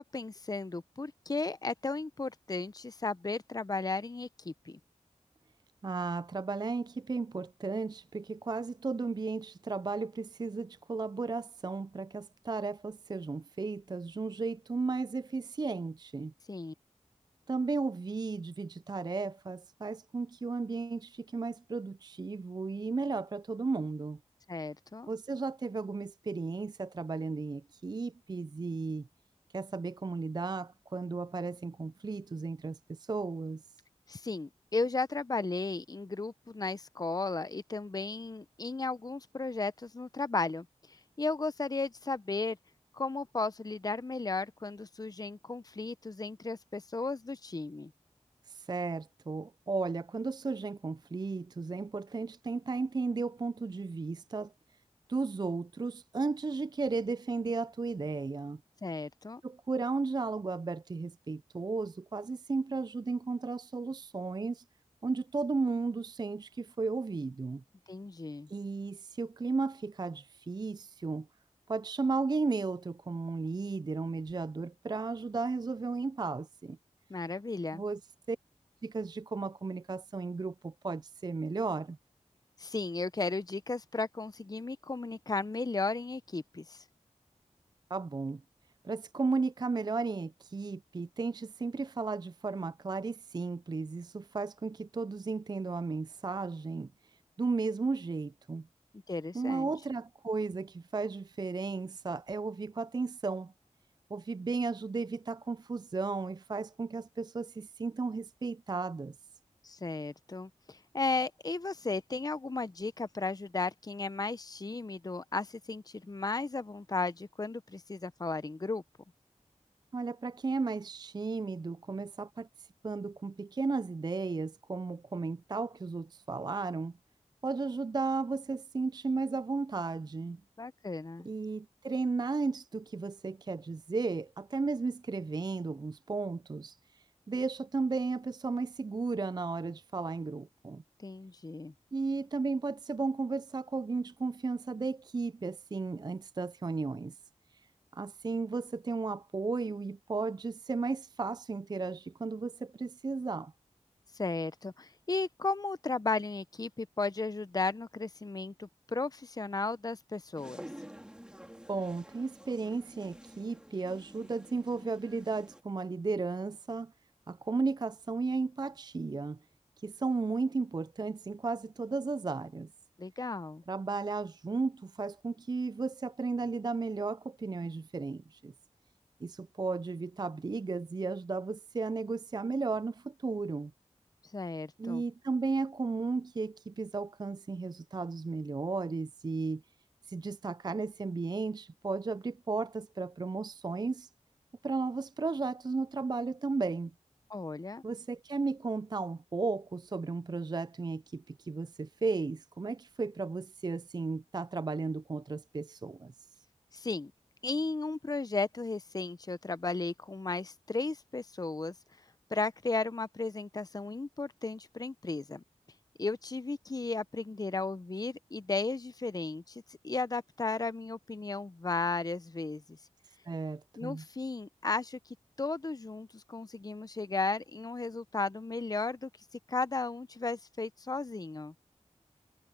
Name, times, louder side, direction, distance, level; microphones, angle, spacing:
voice 1, 0.0-4.8 16.5-16.7 24.5-25.1 34.1-42.6 42.9-47.9 58.8-59.4 67.9-68.5 77.1-77.8 82.6-86.8 99.1-99.7 109.6-118.8 130.6-131.3 141.0-141.7 154.1-160.7 173.0-173.6 184.3-185.0 197.3-197.8 206.7-207.1 207.4-211.7 212.3-215.4 216.0-222.8 223.8-229.1 229.5-231.5, left 3 dB, 30° left, 0.6 m, -35 dB
voice 2, 5.8-16.3 17.5-24.2 25.1-29.1 29.5-33.6 48.5-54.5 55.1-58.6 59.4-64.6 65.0-67.6 68.5-71.3 71.7-76.8 77.7-78.0 78.3-78.4 78.8-82.0 87.9-88.4 88.8-96.9 97.4-98.7 99.3-103.5 104.1-109.2 119.9-122.5 122.8-126.9 127.4-130.4 131.2-140.8 141.9-147.2 147.9-153.5 161.7-166.9 167.3-169.4 169.8-172.7 173.7-178.5 179.2-183.7 184.8-189.6 190.1-194.1 194.6-196.9 197.8-206.1 223.3-224.0, right 4 dB, 35° right, 0.3 m, -34 dB
sound 1, 160.4-165.6, equal, 5° right, 3.3 m, -50 dB
wide cardioid pair, 65°, 13 cm